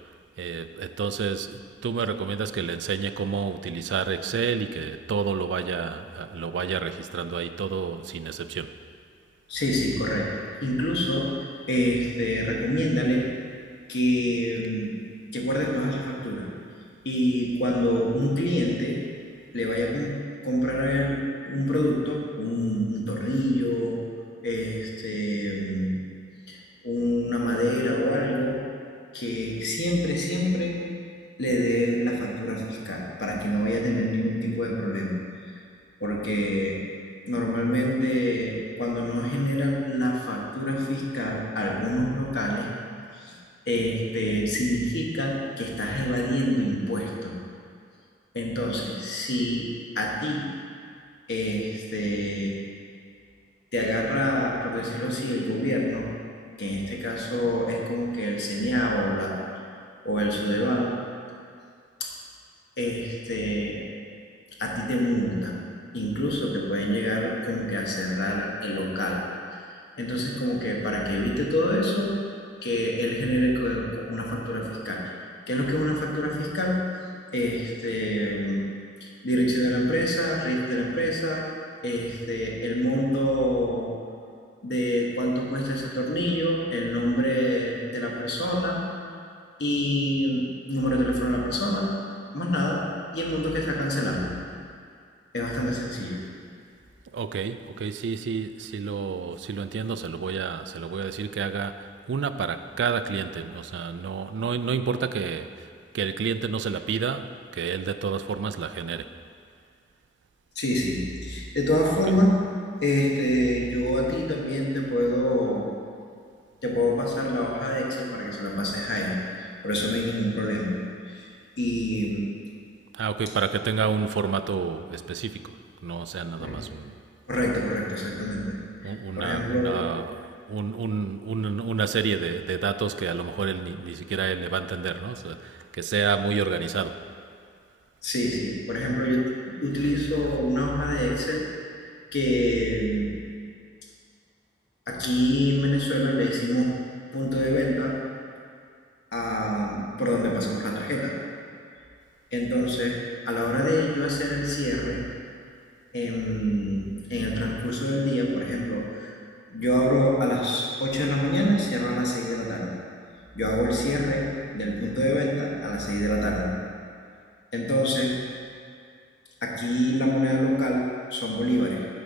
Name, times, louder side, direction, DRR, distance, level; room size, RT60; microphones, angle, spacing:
voice 1, 0.4-8.7 97.1-105.7 105.9-109.1 112.1-112.2 122.9-125.5 125.8-127.0 128.8-137.0, right 6 dB, 85° right, 11 dB, 0.3 m, -29 dB
voice 2, 9.5-10.3 10.6-11.3 11.7-13.3 13.9-15.0 15.3-16.5 17.0-19.0 19.5-20.2 20.4-24.0 24.4-26.0 26.5-28.6 29.1-30.8 31.4-35.2 35.4-35.6 36.0-36.8 37.3-42.7 43.1-43.4 43.7-47.3 48.3-50.5 51.3-52.6 53.7-56.1 56.6-59.3 60.0-61.0 62.0-62.1 62.8-63.8 64.6-65.6 65.9-69.2 69.5-72.1 72.6-75.1 75.5-76.8 77.3-78.7 79.0-81.5 81.8-83.9 84.6-88.8 89.6-91.9 92.3-94.3 95.3-96.2 110.6-112.4 112.8-115.7 116.6-120.8 121.0-121.3 121.6-122.3 126.4-126.6 127.3-129.9 138.0-143.1 144.9-146.7 147.1-148.0 149.1-151.1 152.3-155.0 155.9-159.2 159.5-162.7 163.3-166.5 167.5-168.2 169.4-171.9, equal, 70° left, -1 dB, 1.2 m, -26 dB
8.3 x 4.5 x 5.3 m, 2.2 s
head